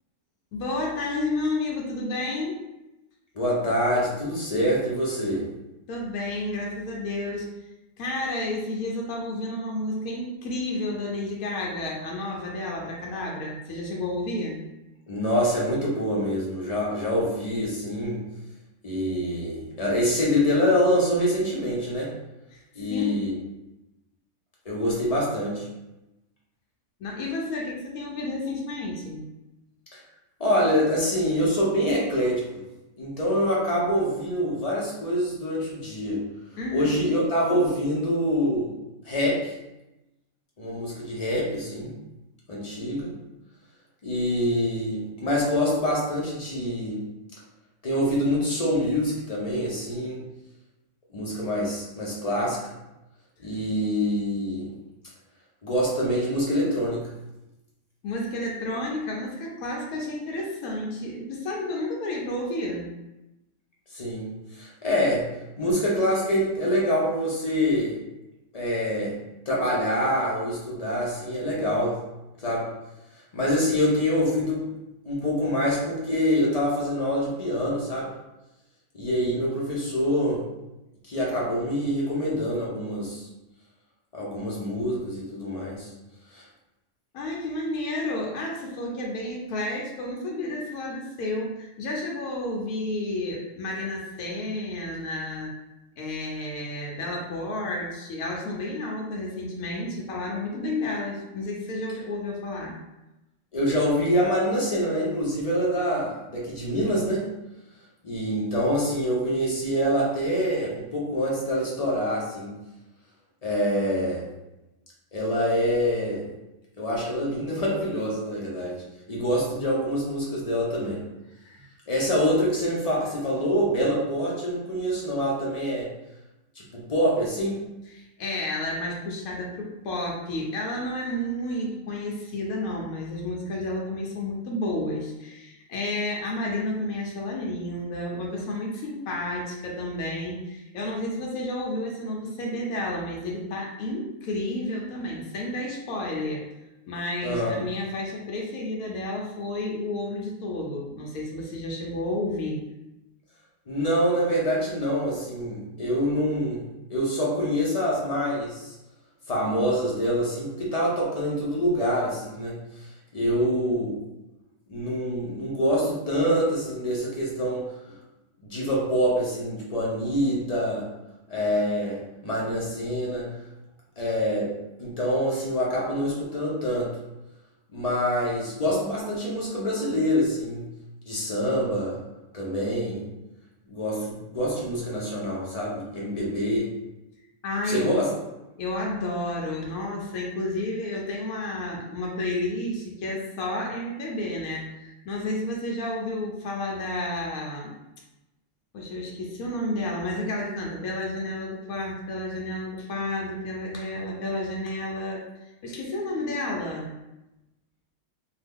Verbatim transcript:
Boa tarde, meu amigo, tudo bem? Boa tarde, tudo certo? E você? Tô bem, graças a Deus. Cara, esses dias eu tava ouvindo uma música incrível da Lady Gaga, a nova dela, Abracadabra. Você já chegou a ouvir? Nossa, é muito boa mesmo. Já, já ouvi, assim. E esse C D dela ela lançou recentemente, né? Sim. E eu gostei bastante. Na- E você, o que que você tem ouvido recentemente? Olha, assim, eu sou bem eclético, então eu acabo ouvindo várias coisas durante o dia. Uhum. Hoje eu tava ouvindo rap, uma música de rap, assim, antiga. E mas gosto bastante de tenho ouvido muito soul music também, assim, música mais, mais clássica. E gosto também de música eletrônica. Música eletrônica, música clássica, achei interessante. Sabe que eu nunca parei pra ouvir? Sim. É, música clássica é é legal para você é, trabalhar ou estudar, assim, é legal, sabe? Mas assim, eu tenho ouvido um pouco mais porque eu tava fazendo aula de piano, sabe? E aí meu professor que acabou me recomendando algumas, algumas músicas e tudo mais. Ai, que maneiro! Ah, você falou que é bem eclético, eu não sabia desse lado seu. Já chegou a ouvir Marina Sena, é, Bella Porte? Elas estão bem altas recentemente, falaram muito bem delas. Não sei se você já ouvi- ouviu falar. Eu já ouvi a Marina Sena, né? Inclusive ela é da, daqui de Minas, né? E então, assim, eu conheci ela até um pouco antes dela estourar, assim. É, ela é. Eu acho ela linda e maravilhosa, na verdade. E gosto de algumas músicas dela também. Essa outra que você me fala, você falou, Bela Porte, eu não conheço, não. Ela também é tipo pop, assim? É, ela é mais puxada pro pop. Ela não é muito conhecida, não, mas as músicas dela também são muito boas. É, a Marina eu também acho ela linda, uma pessoa muito simpática também. Eu não sei se você já ouviu esse novo C D dela, mas ele tá incrível também, sem dar spoiler. Mas a Aham. minha faixa preferida dela foi O Ouro de Tolo. Não sei se você já chegou a ouvir. Não, na verdade não, assim, eu não, eu só conheço as mais famosas dela, assim, porque tava tocando em todo lugar, assim, né? Eu não, não gosto tanto, assim, dessa questão diva pop, assim, tipo Anitta, é, Marina Sena, é, então, assim, eu acabo não escutando tanto, mas gosto bastante de música brasileira, assim, de samba também, gosto, gosto de música nacional, sabe? M P B. Ah, Você eu, gosta? eu adoro. Nossa, inclusive eu tenho uma, uma playlist que é só M P B, né? Não sei se você já ouviu falar da. Poxa, eu esqueci o nome dela, mas aquela que canta Pela janela do quarto, pela janela do quadro, pela ela, pela janela. Eu esqueci o nome dela.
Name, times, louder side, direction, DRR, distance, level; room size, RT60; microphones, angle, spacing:
voice 1, 0.5-2.6 5.9-7.5 8.0-14.6 22.5-23.1 27.0-29.2 36.6-37.0 58.0-62.9 87.1-95.5 96.0-102.7 120.8-120.9 121.4-121.7 127.9-146.4 146.9-152.6 187.4-188.0 188.6-197.8 198.7-205.2 205.6-206.9, left 1 dB, 90° left, -1 dB, 1.1 m, -31 dB
voice 2, 3.4-5.4 15.1-18.3 18.8-22.1 22.8-23.3 24.7-25.7 29.9-30.0 30.4-32.4 33.0-36.2 36.7-38.8 39.0-39.5 40.6-42.0 42.5-43.1 44.0-47.0 47.8-50.2 51.1-52.7 53.4-54.7 55.6-57.1 63.9-65.3 65.6-68.0 68.5-69.2 69.5-72.0 72.4-72.7 73.3-74.6 75.0-78.1 78.9-80.4 81.1-83.3 84.1-85.9 86.3-86.4 103.5-107.3 108.0-112.6 113.4-114.2 115.1-116.2 116.8-118.8 119.1-121.0 121.9-125.9 126.7-127.6 147.2-147.6 153.7-156.6 156.9-158.7 159.3-162.6 163.1-164.0 164.7-167.6 168.4-170.9 171.3-173.3 174.0-174.5 174.8-177.0 177.7-180.7 181.1-182.0 182.3-183.0 183.7-186.7 187.7-188.1, equal, 45° left, -4 dB, 0.4 m, -25 dB
2.7 x 2.2 x 3.5 m, 0.94 s
omnidirectional pair, 1.5 m